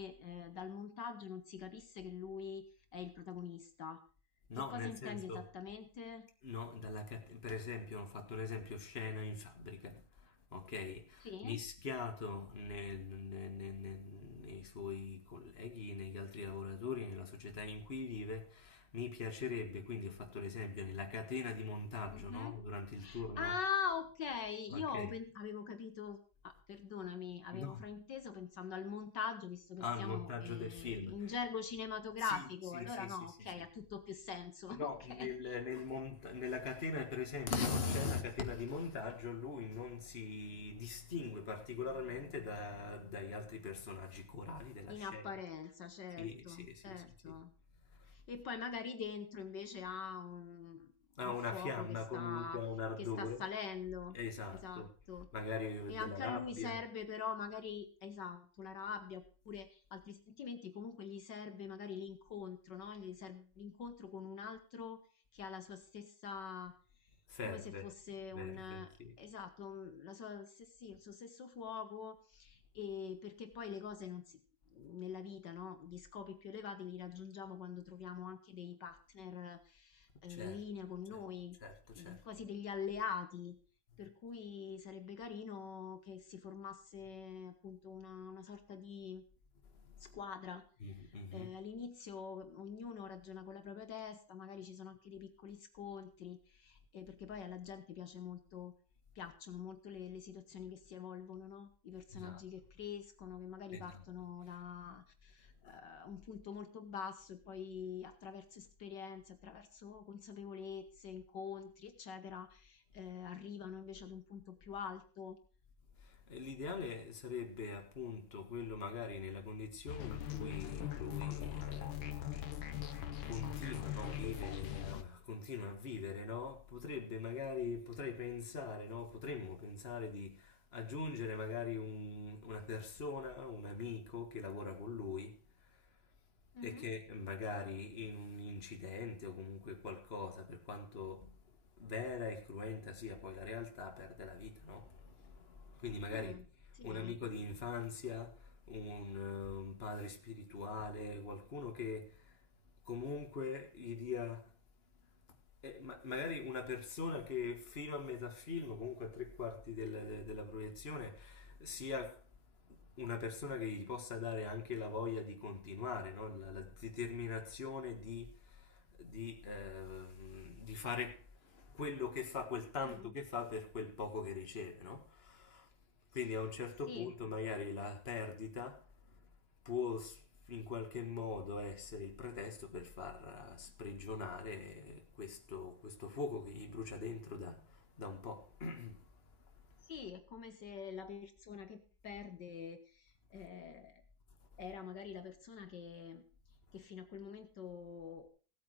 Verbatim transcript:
eh, dal montaggio non si capisse che lui è il protagonista. Che no, cosa intendi senso, esattamente? No, dalla, per esempio, ho fatto un esempio, scena in fabbrica, ok? Sì. Mischiato nel, nel, nel, nel, nei suoi colleghi, negli altri lavoratori, nella società in cui vive. Mi piacerebbe, quindi ho fatto l'esempio nella catena di montaggio, mm-hmm. no? Durante il turno. Ah, ok, io okay. avevo capito, ah, perdonami, avevo no. frainteso pensando al montaggio, visto che ah, siamo montaggio eh, del film. In gergo cinematografico, sì, sì, allora sì, no, sì, ok, sì. ha tutto più senso. No, okay. nel, nel mont- nella catena, per esempio, c'è una catena di montaggio, lui non si distingue particolarmente da, dagli altri personaggi corali della In scena. In apparenza, certo, sì, sì, certo. Sì, sì. E poi magari dentro invece ha un, ha un una fiamma, che sta, un ardore che sta salendo, esatto, esatto. Magari e anche a lui serve però magari esatto la rabbia oppure altri sentimenti, comunque gli serve magari l'incontro, no? Gli serve l'incontro con un altro che ha la sua stessa Ferve, come se fosse un verde, sì. esatto la sua, sì, il suo stesso fuoco, e perché poi le cose non si nella vita, no? Gli scopi più elevati li raggiungiamo quando troviamo anche dei partner eh, certo, in linea con certo, noi, certo, certo. quasi degli alleati, per cui sarebbe carino che si formasse appunto una, una sorta di squadra. Mm-hmm. Eh, all'inizio ognuno ragiona con la propria testa, magari ci sono anche dei piccoli scontri, eh, perché poi alla gente piace molto piacciono molto le, le situazioni che si evolvono, no? I personaggi esatto. che crescono, che magari esatto. partono da uh, un punto molto basso e poi attraverso esperienze, attraverso consapevolezze, incontri, eccetera, eh, arrivano invece ad un punto più alto. L'ideale sarebbe appunto quello magari nella condizione in cui lui continua, no? Vive, continua a vivere, no? Potrebbe magari, potrei pensare, no? Potremmo pensare di aggiungere magari un, una persona, un amico che lavora con lui mm-hmm. e che magari in un incidente o comunque qualcosa, per quanto vera e cruenta sia poi la realtà, perde la vita, no? Quindi magari sì. un amico di infanzia, un, un padre spirituale, qualcuno che comunque gli dia, eh, ma, magari una persona che fino a metà film, comunque a tre quarti del, de, della proiezione, sia una persona che gli possa dare anche la voglia di continuare, no? la, la determinazione di, di, eh, di fare quello che fa, quel tanto che fa per quel poco che riceve, no? Quindi a un certo sì. punto magari la perdita può in qualche modo essere il pretesto per far sprigionare questo, questo fuoco che gli brucia dentro da, da un po'. Sì, è come se la persona che perde eh, era magari la persona che, che fino a quel momento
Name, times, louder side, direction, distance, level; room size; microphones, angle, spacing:
voice 1, 0.0-4.0 4.5-6.3 11.2-11.6 22.1-22.6 23.0-35.8 44.9-47.5 48.0-50.9 51.2-52.6 53.0-54.2 54.5-55.3 55.9-65.0 65.3-66.7 67.4-68.9 69.2-74.4 74.7-81.6 81.9-83.6 84.0-89.2 90.0-90.6 90.9-98.7 99.1-115.4 136.5-136.9 146.1-146.4 146.7-147.2 172.8-173.1 176.9-177.1 189.9-194.0 194.6-196.2 196.7-198.3, left 7 dB, 65° left, 1.7 m, -45 dB
voice 2, 4.5-5.5 6.4-23.6 24.7-25.1 27.5-27.9 29.8-31.3 32.2-33.5 34.7-45.4 46.2-47.4 51.2-53.4 54.1-54.9 55.3-56.8 67.3-67.9 68.3-69.1 80.3-80.6 81.6-82.2 89.7-90.2 90.8-91.5 102.1-102.4 103.7-104.0 105.6-105.8 116.0-122.3 122.6-135.4 136.6-141.3 141.8-152.4 152.9-154.5 155.6-162.2 162.6-175.7 176.1-178.9 179.1-179.3 179.6-189.1, left 5 dB, 35° left, 1.7 m, -42 dB
sound 1, 119.9-125.0, left 12 dB, 85° left, 1.8 m, -41 dB
16.5 x 8.6 x 4.7 m
omnidirectional pair, 2.1 m